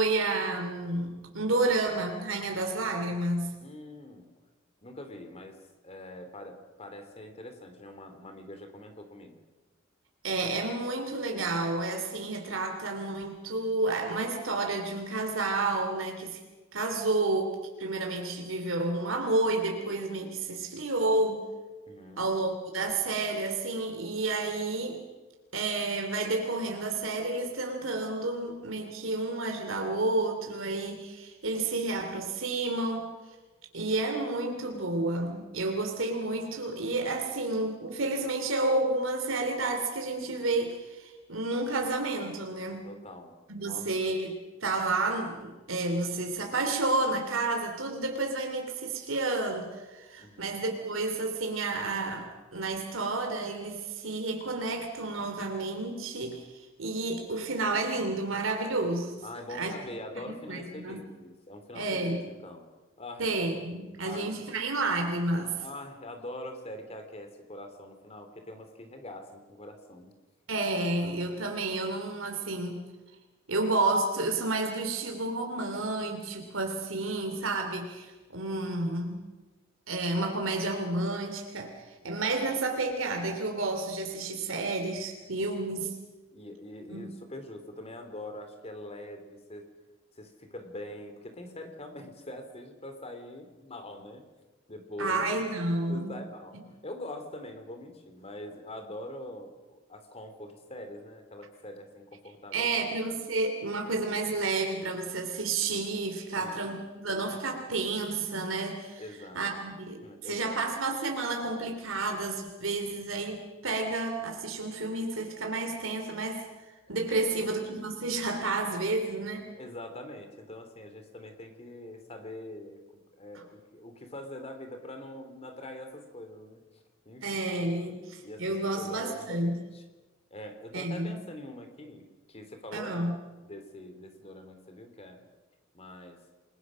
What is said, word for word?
Foi a, um dorama, Rainha das Lágrimas. Hum, nunca vi, mas é, pare- parece ser interessante, né? Uma, uma amiga já comentou comigo. É, é muito legal, é assim, retrata muito é, uma história de um casal, né, que se casou, que primeiramente viveu um amor e depois meio que se esfriou ao Uhum. longo da série, assim, e aí é, vai decorrendo a série eles tentando meio que um ajudar o outro, aí eles se reaproximam. E é muito boa. Eu gostei muito. E assim, infelizmente é algumas realidades que a gente vê num casamento, né? Total. Nossa. Você tá lá, é, você se apaixona, casa, tudo, depois vai meio que se esfriando. Mas Uhum. depois, assim, a, a- na história, eles se reconectam novamente e o final é lindo, maravilhoso. Ai, bom Acho saber. que Adoro é finais mais, né? felizes. É um final feliz, É, então. Ai, tem. A ai, gente cai em lágrimas. ai, adoro série que aquece o coração no final, porque tem umas que regaçam com o coração. É, eu também, eu não, assim, eu gosto, eu sou mais do estilo romântico, assim, sabe? Um, é, uma comédia romântica. É mais nessa pegada que eu gosto de assistir séries, filmes. E, e- e super justo, eu também adoro, acho que é leve, você, você fica bem, porque tem série que realmente você assiste pra sair mal, né? Depois Ai, você sai não. mal. Eu gosto também, não vou mentir, mas adoro as comfort séries, né? Aquela série assim, confortávelzinha. É, pra você, uma coisa mais leve pra você assistir, ficar Uhum. tranquila, não ficar tensa, né? Exato. Ah, você já Eu, passa uma semana complicada, às vezes, aí pega, assiste um filme e você fica mais tensa, mais depressiva do que você já tá, às vezes, né? exatamente. Então, assim, a gente também tem que saber é, o, que o que fazer da vida pra não, não atrair essas coisas, né? Enfim. É, E eu assistir gosto coisa leve. bastante. É, eu tô até É, pensando em uma aqui, que você falou, né, ah, desse, desse dorama que você viu, que é mais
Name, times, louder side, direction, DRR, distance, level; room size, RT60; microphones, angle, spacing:
voice 1, 0.0-3.5 10.2-16.4 16.7-21.4 22.2-25.0 25.5-33.1 33.7-42.9 43.5-59.1 59.5-59.7 60.2-61.0 61.7-62.2 63.2-65.6 70.5-72.8 73.5-79.3 79.9-85.9 86.9-87.1 95.0-96.1 102.5-109.0 109.3-116.5 116.9-119.5 127.2-129.6 130.7-131.2 132.7-133.1, right 2 dB, 85° right, 3 dB, 3.0 m, -30 dB
voice 2, 3.6-4.3 4.8-5.6 5.8-9.4 21.9-22.3 42.8-43.9 50.2-50.4 59.2-62.7 63.0-63.3 64.0-64.4 65.6-70.1 82.0-82.2 86.3-89.7 90.1-94.2 94.7-95.4 95.9-102.8 106.3-106.8 107.3-107.4 109.0-109.5 110.0-110.6 117.1-117.4 119.6-122.8 123.2-126.6 127.0-127.4 127.8-128.0 128.2-129.8 130.3-133.1 133.4-135.2 135.7-136.2, left 1 dB, 30° left, 7 dB, 3.0 m, -44 dB
28.5 x 21.0 x 6.4 m, 1.2 s
head